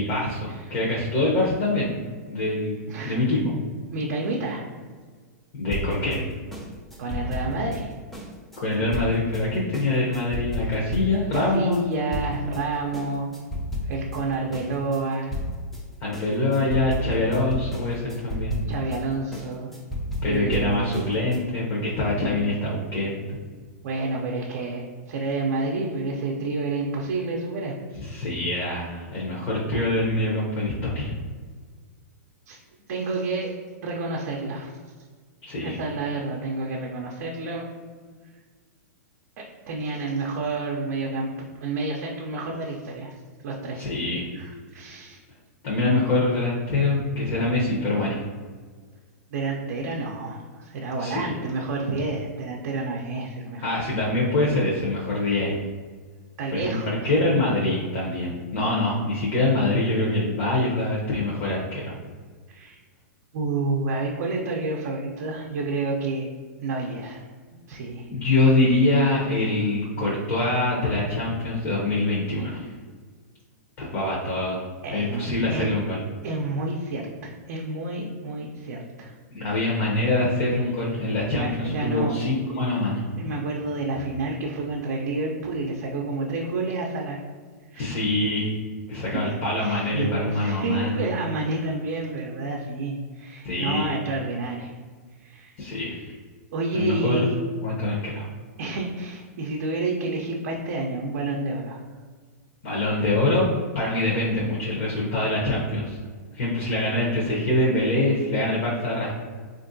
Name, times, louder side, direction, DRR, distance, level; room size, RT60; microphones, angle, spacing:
voice 1, 0.0-1.9 2.3-3.5 5.5-6.3 8.6-11.8 16.0-18.5 20.2-23.1 28.0-31.1 35.4-35.8 43.8-44.3 45.6-48.2 51.0-51.3 53.6-55.6 56.5-61.9 68.1-72.7 73.8-74.6 74.9-76.0 79.3-83.0 87.7-88.6 88.9-91.0 93.4-93.9 95.6-96.1 96.7-97.3 97.6-98.2 102.6-103.5 103.7-106.0 106.3-109.1, left 2 dB, 40° left, -4 dB, 0.8 m, -24 dB
voice 2, 3.9-4.7 7.0-7.9 11.3-13.4 13.9-15.3 18.7-19.7 20.2-21.1 23.8-27.8 32.5-32.6 32.9-33.5 33.8-34.8 35.6-37.6 39.4-41.3 41.6-43.1 43.4-43.8 44.3-45.2 49.3-53.6 56.4-57.1 62.5-62.8 63.3-66.3 66.6-67.2 67.7-68.1 74.8-75.7 76.2-79.1 81.3-82.2 83.2-87.2 87.7-87.9 89.6-94.7 95.2-95.5 96.5-97.4 98.6-101.8, right 3 dB, 60° right, -1 dB, 0.5 m, -29 dB
sound 1, 5.7-12.6 12.9-14.2 14.5-21.4, equal, 5° left, 0.4 m, -32 dB
3.5 x 2.5 x 2.6 m, 1.5 s
hypercardioid pair, 140°, 9 cm